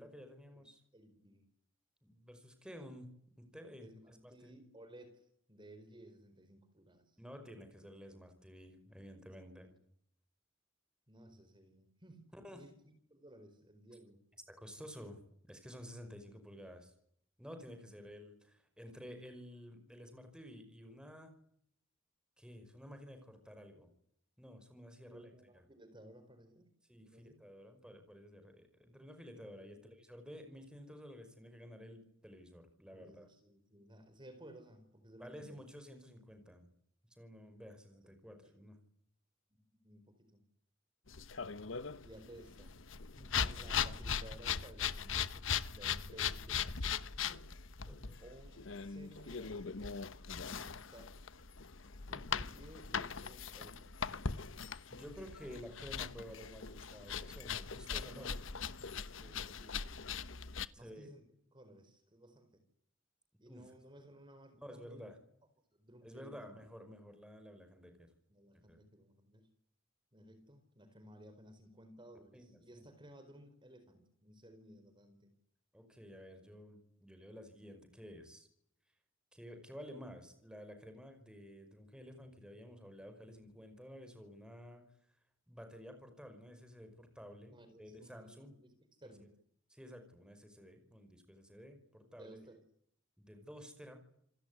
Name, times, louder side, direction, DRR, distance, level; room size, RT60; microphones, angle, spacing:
voice 1, 0.0-0.8 2.0-3.1 3.4-4.6 7.2-9.7 12.3-12.7 14.6-15.2 15.5-16.9 17.4-21.3 22.4-23.9 24.4-25.6 26.9-33.3 35.2-36.7 37.1-38.8 43.5-43.6 47.8-48.2 54.9-58.3 59.6-59.8 60.7-61.1 63.5-63.7 64.5-65.2 66.0-68.1 68.5-68.8 72.3-72.8 75.7-78.5 79.3-84.8 85.5-88.5 89.2-89.3 89.7-92.4 93.2-93.9, equal, 5° right, 7 dB, 5.2 m, -52 dB
voice 2, 0.9-1.5 3.8-7.2 11.1-14.2 17.8-18.0 25.1-26.7 27.0-27.4 29.6-29.8 32.9-35.6 38.2-38.8 39.5-40.4 42.0-42.8 43.2-47.5 48.2-50.0 50.4-51.1 52.1-54.0 57.7-58.6 59.2-59.6 60.8-61.2 61.5-62.6 63.4-65.1 65.7-66.5 68.3-69.5 70.1-75.3 87.5-89.3 92.2-92.6, right 1 dB, 25° right, 9 dB, 4.4 m, -57 dB
sound 1, 41.1-60.7, left 7 dB, 75° left, 1.1 m, -40 dB
28.5 x 18.5 x 9.8 m, 0.70 s
head